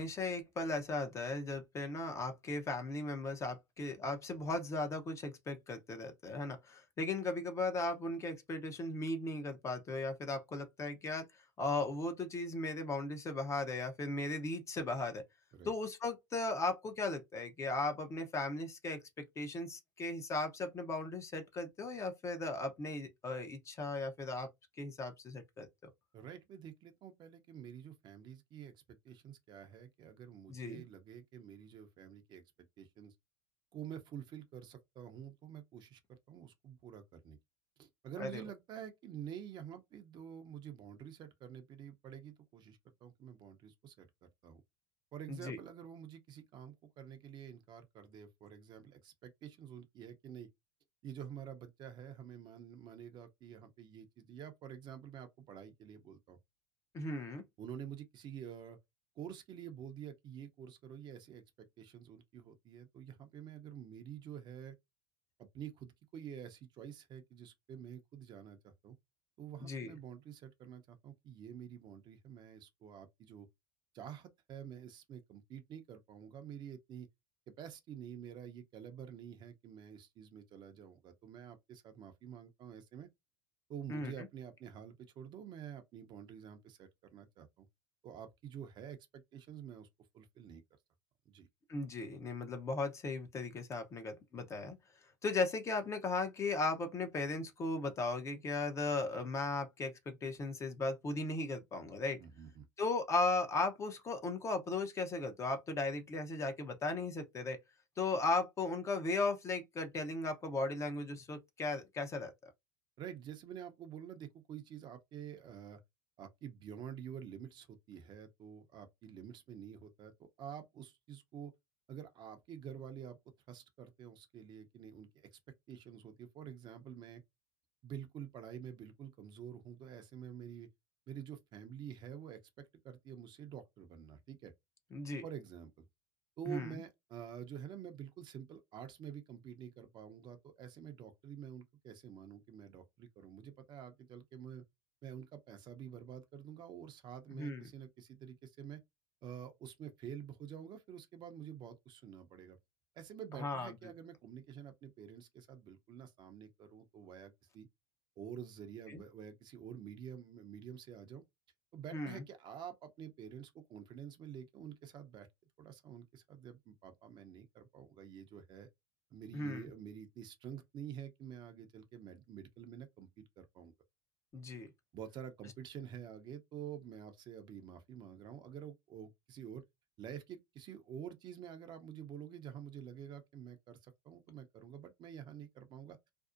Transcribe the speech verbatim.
हमेशा एक पल ऐसा आता है जब पे ना आपके फैमिली मेंबर्स आपके आपसे बहुत ज़्यादा कुछ एक्सपेक्ट करते रहते हैं, है ना? लेकिन कभी-कभार आप उनके एक्सपेक्टेशंस मीट नहीं कर पाते हो या फिर आपको लगता है कि यार अ, वो तो चीज़ मेरे बाउंड्री से बाहर है या फिर मेरे रीच से बाहर है। तो राइट। उस वक़्त आपको क्या लगता है कि आप अपने फैमिलीज़ के एक्सपेक्टेशंस के हिसाब से अपने बाउंड्री सेट करते हो या फिर अपने अ, इच्छा या फिर आपके हिसाब से सेट करते हो? राइट, मैं देख लेता हूँ पहले कि मेरी जो फैमिलीज़ की एक्सपेक्टेशंस क्या है, कि अगर मुझे जी, लगे कि मेरी जो फैमिली की एक्सपेक्टेशंस को मैं फुलफ़िल कर सकता हूँ, तो मैं कोशिश करता हूँ उसको पूरा करने की। अगर अरे मुझे वाह! लगता है कि नहीं, यहाँ पे दो मुझे बाउंड्री सेट करनी पड़ी पड़ेगी, तो कोशिश करता हूँ कि मैं बाउंड्रीज़ को सेट करता हूँ। फॉर जी, एग्ज़ाम्पल अगर वो मुझे किसी काम को करने के लिए इनकार कर दे, फॉर एग्ज़ाम्पल एक्सपेक्टेशंस उनकी है कि नहीं, ये जो हमारा बच्चा है हमें मान मानेगा कि यहाँ पे ये चीज़, या फॉर एग्ज़ाम्पल मैं आपको पढ़ाई के लिए बोलता हूँ। हुँ, उन्होंने मुझे किसी अ, कोर्स के लिए बोल दिया कि ये कोर्स करो, ये ऐसी एक्सपेक्टेशंस उनकी होती है। तो यहाँ पे मैं, अगर मेरी जो है अपनी खुद की कोई ऐसी चॉइस है कि जिस पे मैं खुद जाना चाहता हूँ, तो वहाँ जी, पे मैं बाउंड्री सेट करना चाहता हूँ कि ये मेरी बाउंड्री है, मैं इसको, आपकी जो चाहत है मैं इसमें compete नहीं कर पाऊँगा, मेरी इतनी कैपेसिटी नहीं, मेरा ये कैलिबर नहीं है कि मैं इस चीज़ में चला जाऊँगा। तो मैं आपके साथ माफ़ी माँगता हूँ ऐसे में, तो मुझे हुँ, अपने अपने हाल पे छोड़ दो, मैं अपनी बाउंड्रीज़ यहाँ पे सेट करना चाहता हूँ। तो आपकी जो है एक्सपेक्टेशंस, मैं उसको फुलफ़िल नहीं कर सकता हूँ। जी। जी, नहीं मतलब बहुत सही तरीके से आपने गत बताया। तो जैसे कि आपने कहा कि आप अपने पेरेंट्स को बताओगे कि यार अ, मैं आपके एक्सपेक्टेशंस इस बार पूरी नहीं कर पाऊँगा, राइट? हुँ, हुँ, हुँ। तो अ, आप उसको उनको अप्रोच कैसे करते हो? आप तो डायरेक्टली ऐसे जाके बता नहीं सकते, राइट? तो आप उनका वे ऑफ लाइक टेलिंग आपका बॉडी लैंग्वेज उस वक़्त क्या कैसा रहता है? राइट, जैसे मैंने आपको बोला ना, देखो कोई चीज़ आपके अ, आपकी बियॉन्ड योर लिमिट्स होती है, तो आपकी लिमिट्स में नहीं होता है, तो आप उस चीज़ को, अगर आपके घर वाले आपको थ्रस्ट करते हैं उसके लिए कि नहीं, उनकी एक्सपेक्टेशंस होती है। फॉर एग्जांपल मैं बिल्कुल पढ़ाई में बिल्कुल कमज़ोर हूँ, तो ऐसे में मेरी मेरी जो फैमिली है वो एक्सपेक्ट करती है मुझसे डॉक्टर बनना, ठीक है? जी। फॉर एग्जांपल, तो हुँ, मैं अ, जो है ना, मैं बिल्कुल सिंपल आर्ट्स में भी compete नहीं कर पाऊँगा, तो ऐसे में डॉक्टरी मैं उनको कैसे मानूँ कि मैं डॉक्टरी करूँ? मुझे पता है आगे चल के मैं मैं उनका पैसा भी बर्बाद कर दूँगा, और साथ में हुँ, किसी न किसी तरीके से मैं अ, उसमें फ़ेल हो जाऊँगा, फिर उसके बाद मुझे बहुत कुछ सुनना पड़ेगा। ऐसे में बेटर हाँ, है कि अगर मैं बिल्कुल। कम्युनिकेशन अपने पेरेंट्स के साथ बिल्कुल ना सामने करूँ, तो वाया किसी और ज़रिया जी। व वाया किसी और मीडियम मीडियम से आ जाऊँ। तो बेटर है हुँ, कि आप अपने पेरेंट्स को कॉन्फिडेंस में लेके उनके साथ बैठ के थोड़ा-सा उनके साथ, जब पापा मैं नहीं कर पाऊँगा, ये जो है मेरी हुँ, ये मेरी इतनी स्ट्रेंथ नहीं है कि मैं आगे चल के मेड मेडिकल में ना कम्पीट कर पाऊँगा। जी। बहुत सारा कंपटीशन है आगे, तो मैं आपसे अभी माफ़ी माँग रहा हूँ। अगर वो वो किसी और लाइफ़ के किसी और चीज़ में अगर आप मुझे बोलोगे जहाँ मुझे लगेगा कि मैं कर सकता हूँ, तो मैं करूँगा, बट मैं यहाँ नहीं कर पाऊँगा।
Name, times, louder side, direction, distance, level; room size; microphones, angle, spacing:
voice 1, 0.0-11.3 11.6-15.2 15.7-24.5 24.8-25.7 30.5-30.8 38.2-38.4 45.3-45.6 56.9-57.4 69.6-69.9 83.9-84.3 91.7-94.8 95.2-102.2 102.8-107.6 108.0-112.3 134.9-135.2 136.5-136.7 147.3-147.7 153.4-153.7 158.9-159.0 161.9-162.2 169.3-169.7 174.3-174.7, left 2 dB, 25° left, 0.6 m, -37 dB
voice 2, 26.1-32.4 32.8-33.1 33.7-37.4 37.8-44.1 44.4-44.6 45.1-50.5 51.0-56.4 57.6-58.8 59.2-64.8 65.4-69.0 69.4-73.5 73.9-77.1 77.6-83.1 83.7-87.7 88.0-89.9 90.1-90.6 91.3-91.5 102.2-102.7 113.0-115.8 116.2-121.5 121.9-123.2 123.5-125.4 125.7-127.2 127.8-130.7 131.1-134.5 135.2-135.7 136.4-144.6 145.0-148.8 149.2-152.6 153.0-157.7 158.2-161.2 161.7-165.3 165.6-168.7 169.1-173.7 174.9-179.6 180.0-183.8 184.0-186.0, right 9 dB, 40° right, 0.6 m, -49 dB
2.6 x 2.0 x 2.5 m
hypercardioid pair, 100°, 11 cm